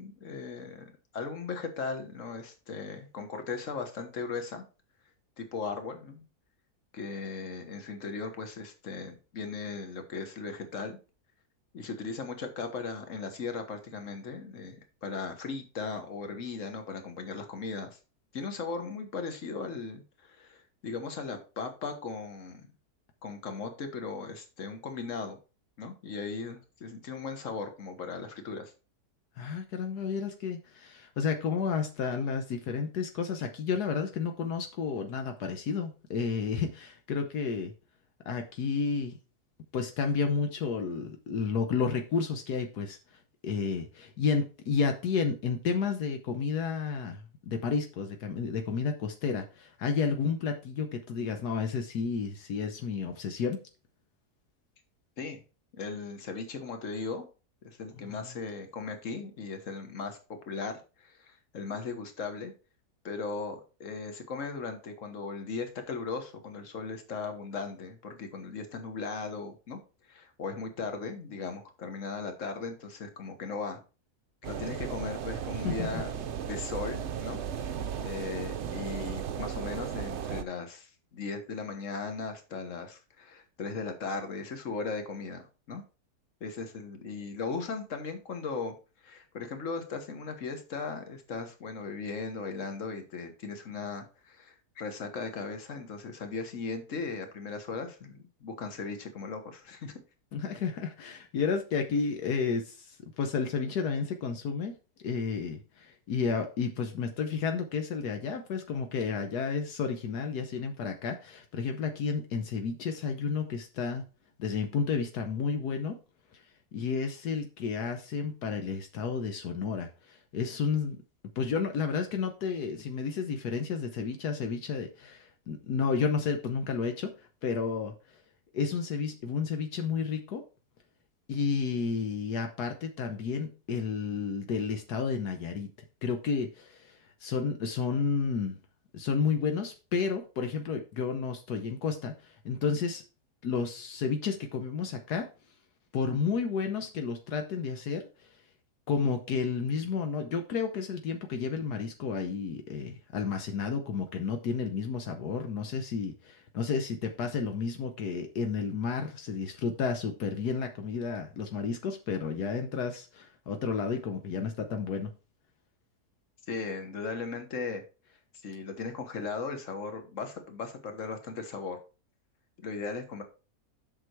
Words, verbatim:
eh, algún vegetal, ¿no? Este, con corteza bastante gruesa, tipo árbol, ¿no? Que en su interior pues este, viene lo que es el vegetal y se utiliza mucho acá para, en la sierra prácticamente, eh, para frita o hervida, ¿no? Para acompañar las comidas. Tiene un sabor muy parecido al, digamos, a la papa con, con camote, pero este, un combinado, ¿no? Y ahí se- tiene un buen sabor como para las frituras. Ah, caramba, vieras que, o sea, como hasta las diferentes cosas. Aquí yo la verdad es que no conozco nada parecido. Eh, creo que aquí pues cambia mucho l- lo- los recursos que hay, pues. Eh, y, en- y a ti en, en temas de comida de mariscos, de, cam- de comida costera, ¿hay algún platillo que tú digas, no, ese sí, sí es mi obsesión? Sí, el ceviche, como te digo, es el que más se come aquí y es el más popular, el más degustable, pero eh, se come durante cuando el día está caluroso, cuando el sol está abundante, porque cuando el día está nublado, ¿no? O es muy tarde, digamos, terminada la tarde, entonces como que no va. Lo tienes que comer pues con un día de sol, ¿no? Eh, y más o menos entre las diez de la mañana hasta las tres de la tarde, esa es su hora de comida, ¿no? Ese es el, y lo usan también cuando, por ejemplo, estás en una fiesta, estás, bueno, bebiendo, bailando y te tienes una resaca de cabeza, entonces al día siguiente, a primeras horas, buscan ceviche como locos. Y eras que aquí es, pues el ceviche también se consume eh, y, a- y pues me estoy fijando que es el de allá, pues como que allá es original, ya se vienen para acá. Por ejemplo, aquí en, en ceviches hay uno que está, desde mi punto de vista, muy bueno y es el que hacen para el estado de Sonora. Es un, pues yo no, la verdad es que no te, si me dices diferencias de ceviche a ceviche, de- no, yo no sé, pues nunca lo he hecho, pero es un ceviche, un ceviche muy rico y aparte también el del estado de Nayarit. Creo que son, son, son muy buenos, pero, por ejemplo, yo no estoy en costa. Entonces, los ceviches que comemos acá, por muy buenos que los traten de hacer, como que el mismo, no, yo creo que es el tiempo que lleva el marisco ahí eh, almacenado, como que no tiene el mismo sabor. No sé si, no sé si te pase lo mismo que en el mar se disfruta súper bien la comida, los mariscos, pero ya entras a otro lado y como que ya no está tan bueno. Sí, indudablemente, si lo tienes congelado, el sabor, vas a, vas a perder bastante el sabor. Lo ideal es comer.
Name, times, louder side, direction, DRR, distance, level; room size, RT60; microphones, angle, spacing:
voice 1, 0.0-4.6 5.4-6.2 6.9-11.0 11.7-18.0 18.3-22.7 23.2-25.4 25.8-28.7 55.2-55.4 55.7-57.2 57.6-62.5 63.0-69.8 70.1-73.8 74.5-85.8 86.4-88.7 89.0-99.9 166.5-167.8 168.3-171.8 172.6-173.2, left 4 dB, 55° left, 6 dB, 1.7 m, -37 dB
voice 2, 29.4-37.7 38.3-39.1 39.7-43.0 43.4-53.6 58.2-58.3 75.6-75.9 100.3-104.7 105.0-114.0 114.4-116.0 116.7-121.0 121.4-127.1 127.4-127.9 128.5-130.4 131.3-135.7 136.0-138.6 138.9-143.0 143.4-145.3 145.9-148.0 148.9-165.1, left 5 dB, 80° left, 5 dB, 1.5 m, -31 dB
sound 1, 74.4-80.4, right 8 dB, 60° right, 0.8 m, -35 dB
7.6 x 6.1 x 4.6 m, 0.33 s
omnidirectional pair, 1.7 m